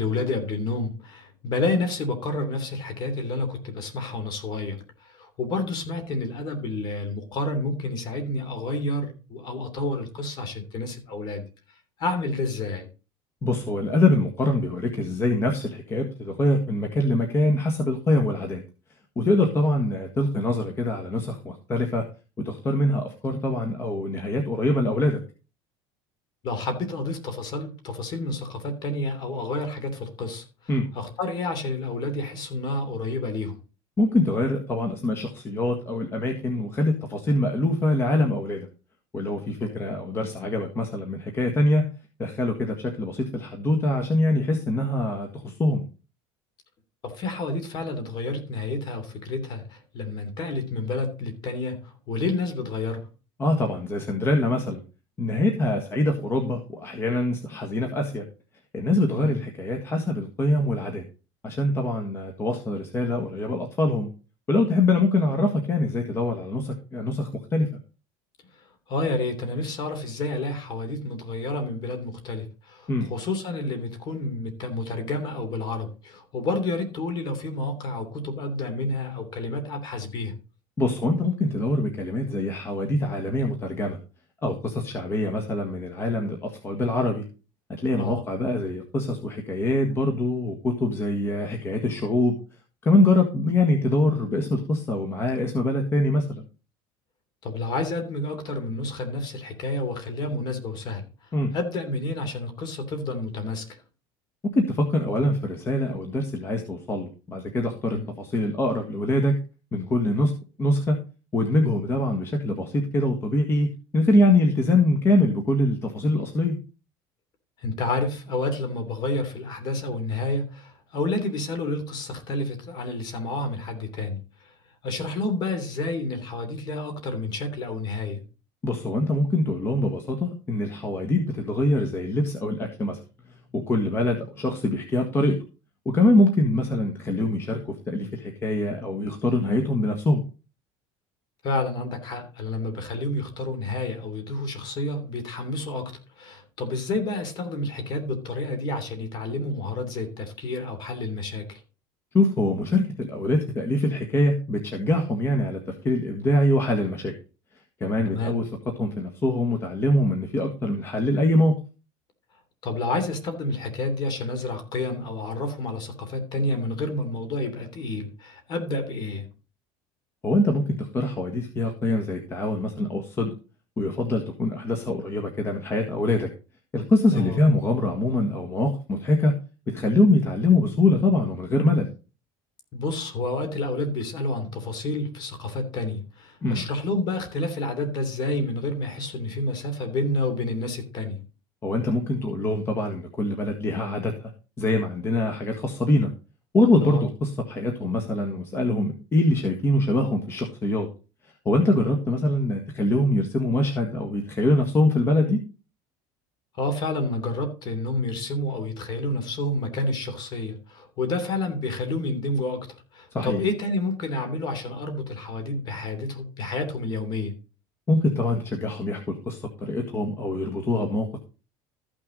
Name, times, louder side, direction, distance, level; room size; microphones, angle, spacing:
voice 1, 0.0-11.5 12.0-12.9 26.4-30.4 30.9-33.6 47.0-53.0 59.1-59.4 68.9-80.3 88.0-88.2 97.4-101.1 101.5-103.8 107.9-108.0 117.6-124.5 124.8-128.2 141.4-145.9 146.2-151.6 158.1-158.4 162.6-169.3 177.1-177.4 182.7-191.2 196.8-197.0 206.6-217.3, left 2 dB, 45° left, 3.0 m, -29 dB
voice 2, 13.4-18.6 19.2-22.0 22.4-25.2 30.7-30.9 34.0-38.7 39.1-41.9 42.2-45.8 53.4-54.8 55.2-58.2 58.7-61.0 61.4-64.1 64.5-67.7 72.9-73.1 80.8-84.0 84.4-87.2 87.7-92.4 92.8-96.5 101.3-101.5 104.4-109.4 109.7-110.3 110.6-111.0 111.3-116.6 128.6-133.0 133.5-135.4 135.8-140.2 152.1-157.1 157.8-158.4 158.8-161.6 170.2-173.3 173.8-176.3 176.7-179.4 179.7-181.9 186.4-186.6 191.6-194.1 194.6-196.1 196.5-200.9 201.4-205.4 213.1-213.4 217.9-221.2, left 2 dB, 25° left, 1.6 m, -24 dB
14.0 x 6.2 x 3.9 m
cardioid pair, 140°, 10 cm